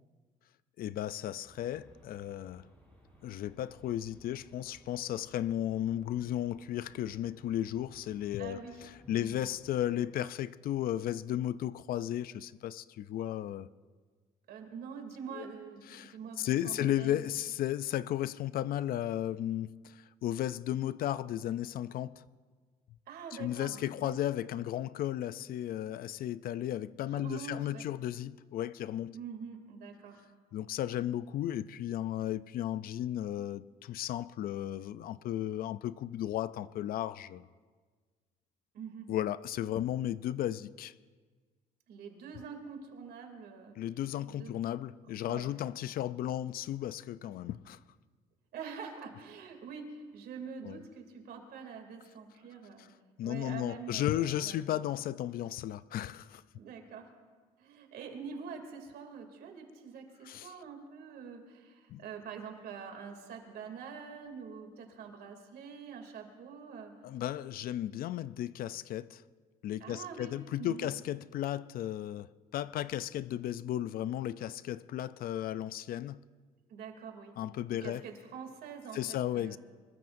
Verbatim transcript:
Et bah, ça serait, heu, je vais pas trop hésiter, je pense je pense ça serait mon mon blouson en cuir que je mets tous les jours. C'est les, heu, Ah oui. les vestes, heu, les perfecto, heu, vestes de moto croisées. Je sais pas si tu vois, heu? Heu, non, dis-moi, heu, dis-moi plus C'est en c'est les détail. ves c'est ça correspond pas mal à, mmh, aux vestes de motards des années cinquante. Ah C'est une veste qui d'accord, est croisée avec un grand col assez, heu, assez étalé avec pas qui mal de remonte, ouais. fermetures de zip, ouais, qui remontent. Mmh mh, d'accord. Donc ça, j'aime beaucoup et puis un et puis un jean, heu, tout simple, heu, v un peu un peu coupe droite, un peu large. Mmh mh. Voilà, c'est vraiment mes deux basiques. Les deux incontournables, heu, Les deux les deux incontournables et je rajoute un t-shirt blanc en dessous parce que quand même. Oui, je me Ouais. doute que tu portes pas la veste en cuir, heu, Non, ouais, non, ah non, même, je je heu, suis pas dans cette ambiance-là. d'accord et niveau accessoires, heu, tu as des petits accessoires un peu, heu heu, par exemple, heu, un sac banane ou peut-être un bracelet, un chapeau, heu? Bah, j'aime bien mettre des casquettes. Les Ah casquettes oui! plutôt Mmh mh. casquettes plates, heu, pas pas casquettes de baseball, vraiment les casquettes plates, heu, à l'ancienne. D'accord, oui. Un peu Des béret. casquettes françaises, en C'est ça, fait, ouais, ex heu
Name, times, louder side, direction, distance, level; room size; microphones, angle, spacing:
voice 1, 0.8-2.7 3.2-13.7 15.3-15.5 15.9-22.2 23.3-29.2 30.5-37.5 39.1-40.9 43.8-47.8 50.6-50.8 52.8-52.9 53.2-56.4 60.3-60.5 61.9-62.0 67.0-69.2 69.6-76.2 77.4-78.0 78.9-79.6, left 12 dB, 60° left, 0.5 m, -35 dB
sound 1, 1.4-10.1, equal, 10° left, 6.5 m, -59 dB
voice 2, 8.4-8.8 9.2-9.3 14.5-17.3 23.1-24.2 27.1-27.8 29.1-30.3 38.7-39.1 41.9-43.8 44.2-44.5 45.3-45.5 48.5-52.9 53.2-54.6 56.5-57.1 57.6-66.9 69.8-70.9 76.7-77.3 77.8-79.6, right 6 dB, 70° right, 2.8 m, -45 dB
24.5 x 21.0 x 2.6 m
cardioid pair, 110°, 17 cm